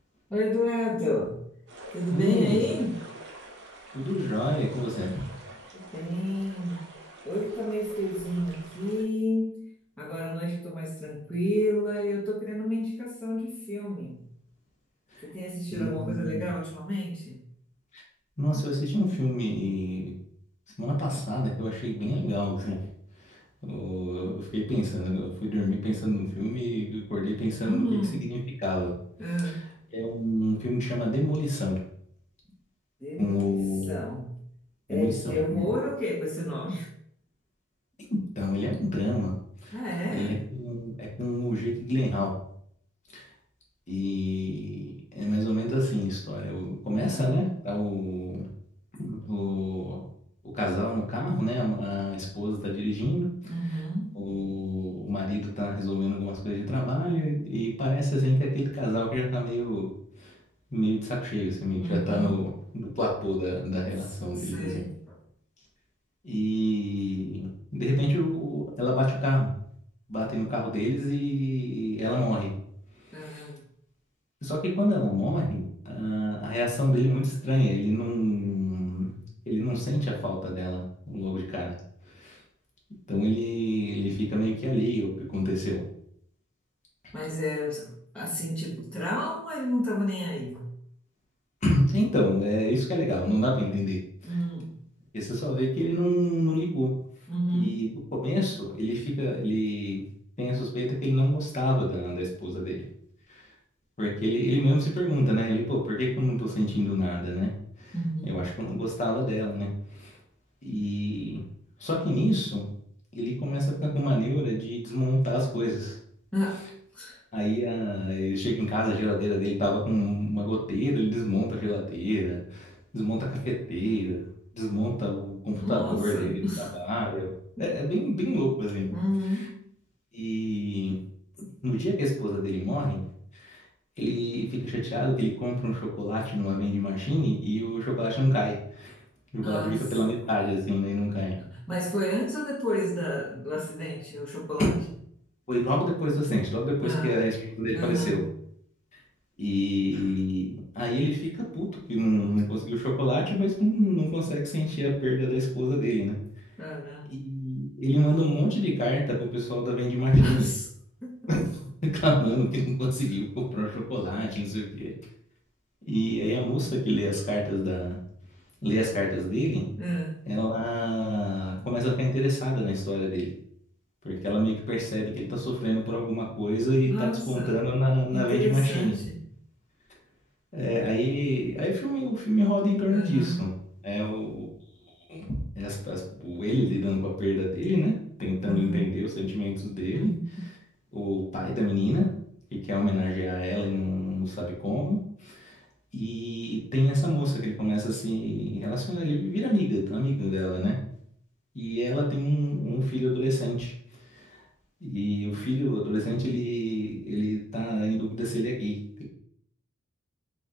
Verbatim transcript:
Oi, Eduardo. Tudo bem Hum, aí? tudo jóia com você. Tudo bem. Hoje tá meio friozinho aqui. Agora à noite eu tô mais tranquila e eu tô querendo uma indicação de filme. Você tem assistido alguma coisa legal Hum, ultimamente? nossa, eu assisti um filme semana passada que eu achei bem legal, assim. Eu, eu fiquei pensando, eu fui dormir pensando no filme e acordei pensando no que que Uhum. significava. Ah, É um filme que chama Demolição. Com o... Demolição. É de Demolição. terror ou o quê com esse nome? Então, ele é um drama. Ah, Ele é é? com, é com o Jake Gyllenhaal. E é mais ou menos assim a história. O- Começa, Ah, né? Tá o, o, o casal no carro, né? A, a esposa está dirigindo. uhum. O, o marido tá resolvendo algumas coisas de trabalho e parece assim que é aquele casal que já tá meio, meio de saco cheio, assim, meio que já tá Uhum. no, no platô da, da relação deles, assim. Sei. E de repente o, ela bate o carro, bate no carro deles e ela morre. Ah, Só que quando ela morre, a, a reação dele é muito estranha. Ele não, ele não sente a falta dela logo de cara. Então ele, ele fica meio que alheio ao que aconteceu. mas é assim, tipo trauma, ele não tava nem aí. Então, é isso que é legal, não dá pra entender. Hum. E você só vê que ele não, não ligou. E Uhum. no começo, ele fica, ele tem a suspeita que ele não gostava da, da esposa dele. Porque ele, ele mesmo se pergunta, né? Ele, pô, por que que eu não tô sentindo nada, né? Eu Uhum. acho que eu não gostava dela, né? E só que nisso, ele começa a ficar com uma neura de desmontar as coisas. Ah, Aí a, ele chega em casa, a geladeira dele tava com uma goteira, ele desmonta a geladeira, desmonta a cafeteira, desmonta o computador nossa. dele de trabalho. É, é bem, bem louco, assim. Uhum. E no dia que a esposa dele morre, ele fica chateado que ele compra um chocolate numa vending machine e o chocolate não cai. O chocolate fica pela Nossa. metade, assim, né, e não cai. Mas foi antes ou depois da, do acidente, o chocolate? Foi logo depois do acidente, logo depois que a Ah, esposa dele faleceu. aham. E aí ele fica puto que não, não conseguiu chocolate, mas não, não consegue sentir a perda da esposa dele, né? Aham. E ele manda um monte de carta pro pessoal da Vending Machine, Nossa. reclamando que não conseguiu comprar chocolate, não sei o quê. E aí a moça que lê as cartas da, lê as cartas dele, Ah, ela começa a ficar interessada na história dele. Porque ela meio que percebe que ele tá sofrendo por alguma coisa e tá nossa, descontando na, que na Vending Machine. interessante. É, aí aí o filme, o filme roda em torno disso. Aham. É o, é as- as- o ele lidando com a perda dele, né? Tentando Aham. entender os sentimentos dele. O pai da menina, que quer homenagear ela e não, não sabe como. E tem essa moça que ele começa a se relacionar, ele vira amiga, amigo dela, né? E ela tem um, um filho adolescente. E o filho adolescente, ele, ele tá em dúvida se ele é gay.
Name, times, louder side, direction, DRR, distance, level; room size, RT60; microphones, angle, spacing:
voice 1, 0.3-1.4 1.9-3.0 5.7-6.8 7.2-9.7 10.0-14.2 15.2-17.4 27.6-28.3 29.2-29.6 33.0-34.3 34.9-36.9 39.7-40.4 46.9-47.3 53.5-54.2 61.8-62.3 64.3-65.2 73.1-73.6 87.1-90.7 94.2-94.8 97.3-97.9 107.9-108.4 116.3-116.7 116.9-117.2 125.6-126.8 127.6-127.7 128.9-129.6 139.4-140.2 141.4-144.8 146.8-147.2 147.7-148.2 156.6-157.1 160.2-160.5 161.0-161.3 169.8-170.2 176.8-177.5 178.1-179.2 182.9-183.4 187.9-188.0 188.4-188.9 189.8-190.5, equal, 5° left, -7 dB, 0.9 m, -30 dB
sound 1, 1.7-9.0, right 1 dB, 55° right, 0.8 m, -47 dB
voice 2, 2.1-2.6 3.9-5.2 15.1-15.2 15.7-16.5 17.9-18.0 18.4-20.1 20.8-22.8 23.2-27.8 28.3-28.9 29.4-29.6 29.9-31.8 33.2-34.0 34.9-35.6 38.1-39.3 39.6-39.8 40.1-42.3 43.1-43.2 43.9-48.5 49.0-50.0 50.5-53.3 54.1-59.9 60.2-60.3 60.7-62.5 62.7-64.8 66.2-69.5 70.1-72.5 73.0-73.4 74.4-79.1 79.5-81.7 82.0-82.4 83.1-85.8 91.6-94.4 95.1-96.9 97.5-100.0 100.4-102.8 103.3-103.4 104.0-107.5 107.8-107.9 108.2-110.2 110.6-111.4 111.8-112.6 113.1-115.9 117.3-124.3 124.5-127.3 127.6-128.9 129.3-129.4 130.1-131.0 131.4-133.0 133.3-133.6 134.0-139.0 139.3-141.3 144.6-144.7 145.5-148.2 149.4-156.2 157.1-160.4 161.3-164.9 165.9-168.0 168.6-169.7 170.3-173.3 174.0-178.9 180.5-183.5 183.8-184.5 185.1-187.9 188.2-190.1 190.4-190.5 190.9-192.1 192.6-195.6 195.9-200.8 201.5-203.7 204.1-204.4 204.8-209.1, equal, 35° left, -2 dB, 0.9 m, -28 dB
4.0 x 2.4 x 3.7 m, 0.65 s
head